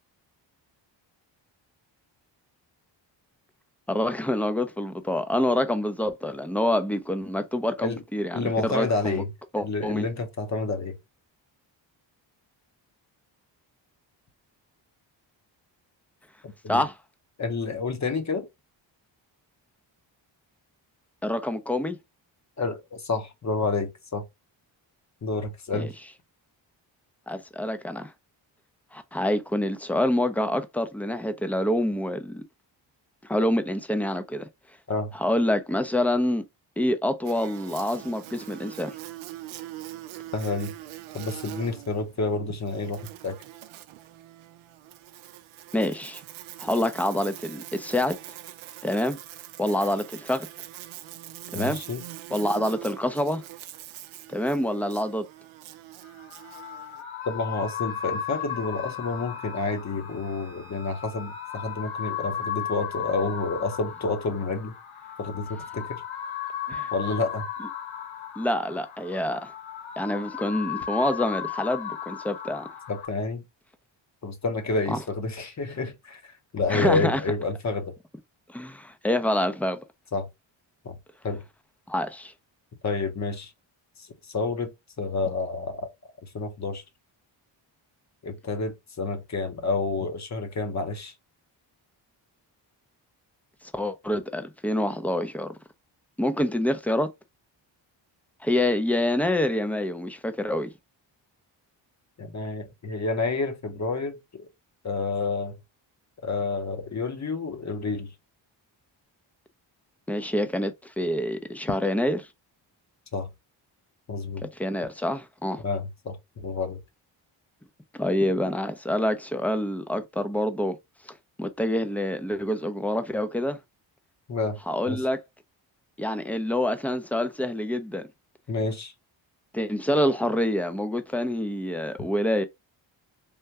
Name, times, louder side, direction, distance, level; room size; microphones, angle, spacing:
voice 1, 3.9-9.2 9.5-10.1 16.7-16.9 21.2-22.0 25.7-25.9 27.3-28.1 28.9-32.4 33.3-34.5 35.1-36.4 36.8-39.0 45.7-46.2 46.6-48.2 48.8-49.2 49.6-50.5 51.5-51.8 52.3-53.4 54.3-55.3 66.7-66.9 68.4-69.5 70.0-72.7 74.9-75.0 76.7-77.2 78.5-79.8 81.9-82.3 93.7-95.5 96.2-97.1 98.4-100.7 110.1-112.2 114.4-115.6 117.9-120.8 121.4-123.6 124.7-125.2 126.0-128.0 129.5-132.4, left 1 dB, 5° left, 0.4 m, -26 dB
voice 2, 8.3-9.3 9.6-11.0 16.4-16.8 17.4-18.5 22.6-24.2 25.2-25.9 34.9-35.1 40.3-40.7 41.1-43.4 51.5-52.0 57.2-64.7 65.2-66.0 66.9-67.5 72.9-73.4 74.2-77.9 80.1-80.3 80.8-81.0 81.2-81.4 82.8-83.5 84.0-84.7 85.0-85.9 86.2-86.8 88.2-91.1 102.2-104.5 104.8-105.6 106.2-108.1 113.1-113.3 114.1-114.4 115.6-116.8 124.3-124.6 124.9-125.0 128.5-128.9, left 3 dB, 35° left, 0.8 m, -29 dB
Buzz, 37.2-57.0, right 14 dB, 85° right, 0.5 m, -43 dB
sound 1, 56.0-73.0, left 9 dB, 80° left, 0.9 m, -36 dB
Wind instrument woodwind instrument, 57.2-61.9, right 1 dB, 60° right, 0.8 m, -53 dB
3.5 x 2.2 x 2.7 m
cardioid pair, 65°, 47 cm